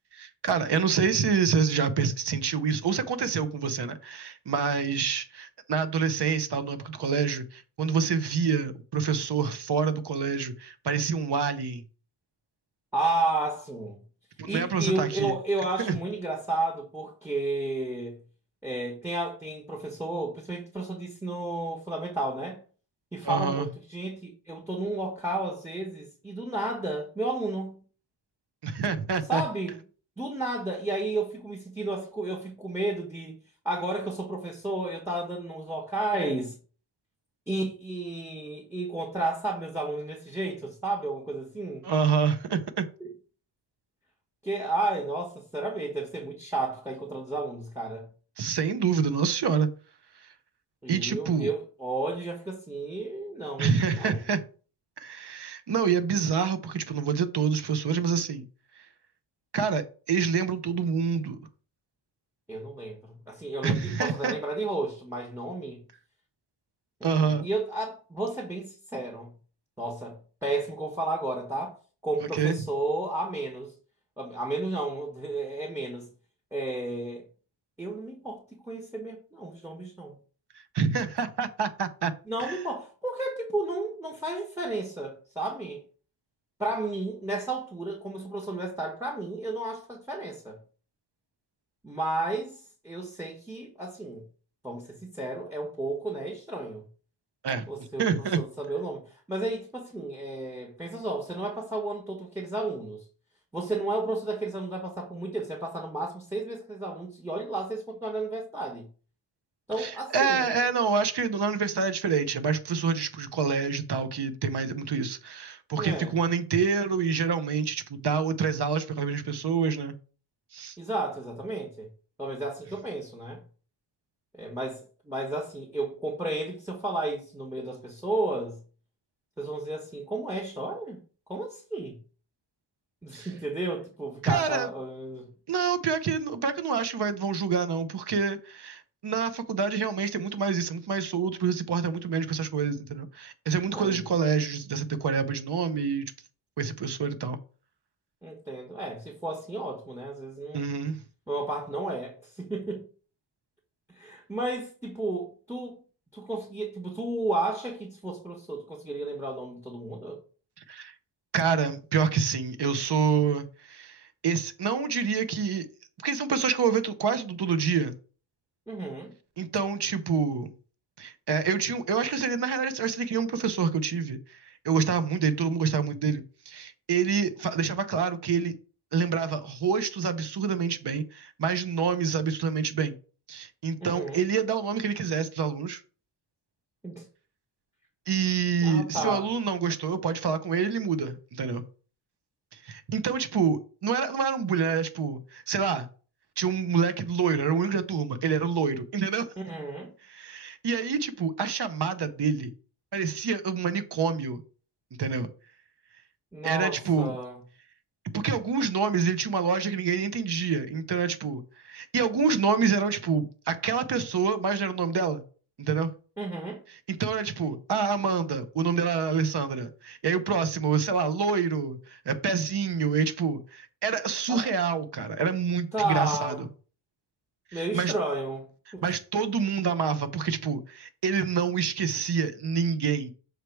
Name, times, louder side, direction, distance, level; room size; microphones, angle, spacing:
voice 1, 0.1-11.8 14.4-15.3 15.8-16.0 23.2-23.7 28.6-29.4 41.8-42.9 48.4-49.7 50.9-51.5 53.6-54.4 55.0-58.5 59.5-61.4 63.6-64.4 67.0-67.5 72.2-72.6 80.7-82.1 82.4-82.6 97.4-97.7 98.0-98.4 109.8-120.0 120.5-120.8 133.1-133.3 134.2-134.7 135.5-146.1 146.6-147.4 150.5-151.0 160.7-160.9 161.3-165.7 166.0-167.9 169.4-170.5 171.0-178.5 178.9-182.9 183.3-185.8 188.1-191.6 192.5-195.9 196.4-199.3 200.1-202.5 202.9-204.4 205.0-205.3 206.4-207.1 208.1-215.2 215.6-215.9 216.9-226.5 227.5-227.9 228.8-233.1, right 6 dB, 55° right, 0.8 m, -27 dB
voice 2, 12.9-14.0 14.5-18.2 18.6-22.6 23.1-27.8 29.3-29.8 30.2-33.4 33.6-36.5 37.5-41.9 43.0-43.1 44.4-48.1 50.8-54.2 62.5-65.8 67.0-69.3 69.8-71.7 72.0-73.7 74.2-76.1 76.5-77.2 77.8-80.1 82.3-85.8 86.6-90.6 91.8-94.2 94.6-96.8 97.7-103.0 103.5-108.9 109.7-110.7 115.8-116.1 120.8-121.9 122.2-123.4 124.3-128.6 129.4-131.0 131.3-132.0 133.0-135.3 143.7-144.0 148.2-150.6 151.3-152.9 153.9-155.8 156.1-160.2 168.7-169.1 183.8-184.2 186.8-187.1 188.6-189.3 199.4-199.9 206.3-207.4 216.2-216.6 224.3-224.5 225.7-226.4 227.5-228.8, right 2 dB, 5° right, 1.2 m, -32 dB
6.6 x 3.2 x 4.5 m
wide cardioid pair, 115°, 48 cm